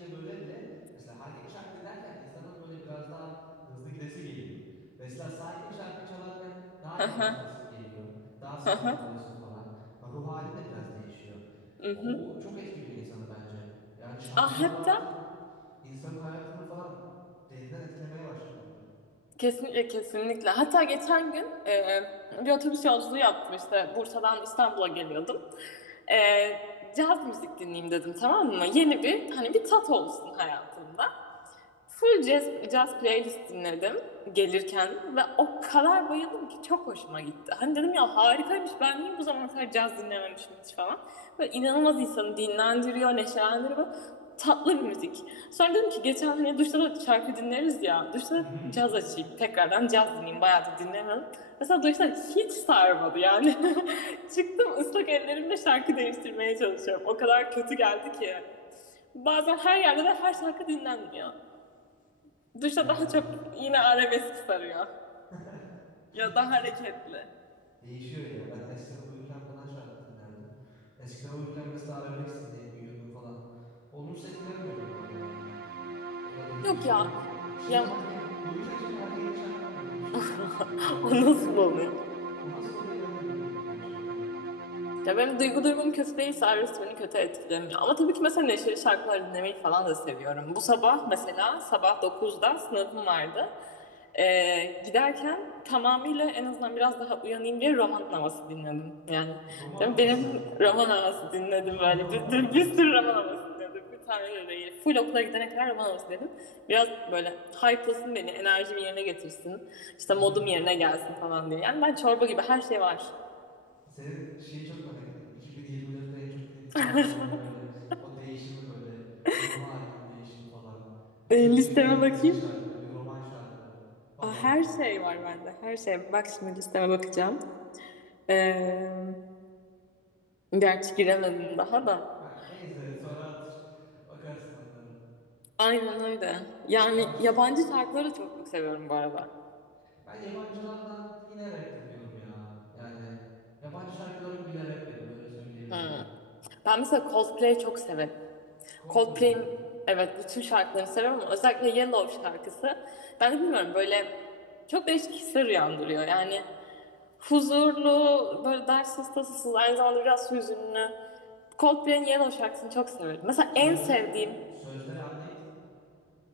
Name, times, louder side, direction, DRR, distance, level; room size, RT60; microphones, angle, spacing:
voice 1, 0.0-3.3 3.6-4.6 5.0-6.5 6.8-8.1 8.4-11.6 11.9-13.7 13.9-14.9 15.5-17.0 17.5-18.8 48.4-48.7 62.8-63.1 65.3-65.6 66.1-66.3 67.8-75.5 76.2-77.1 77.6-78.1 78.4-81.5 82.4-84.2 99.4-100.3 101.6-102.6 110.1-110.5 113.9-119.0 119.3-120.8 121.3-123.8 124.2-124.5 132.2-134.9 136.9-137.2 140.1-143.2 143.6-145.9 148.8-149.3 163.5-164.0 164.5-165.4, equal, 10° left, -11 dB, 7.6 m, -42 dB
voice 2, 7.0-7.3 8.7-9.0 11.8-12.2 14.4-15.0 19.4-26.6 26.8-30.1 30.3-31.1 32.0-40.5 40.8-41.0 41.4-43.9 44.4-45.0 45.3-48.4 48.8-51.2 51.6-58.5 59.1-61.3 62.5-63.2 63.5-64.2 64.5-64.9 66.1-67.3 76.6-77.1 77.7-77.9 80.1-81.9 85.0-93.5 94.1-103.8 104.1-106.3 106.7-113.1 116.7-117.3 119.2-119.6 121.3-122.4 124.2-127.4 127.8-127.9 128.3-129.2 130.5-132.0 135.6-139.3 145.7-146.0 146.6-148.1 148.7-149.5 149.9-152.8 153.0-154.1 154.7-156.4 157.2-160.9 161.6-164.3, left 3 dB, 40° left, 13 dB, 0.8 m, -26 dB
sound 1, 74.3-87.8, right 2 dB, 45° right, 1.2 m, -38 dB
20.5 x 19.5 x 8.8 m, 2.3 s
head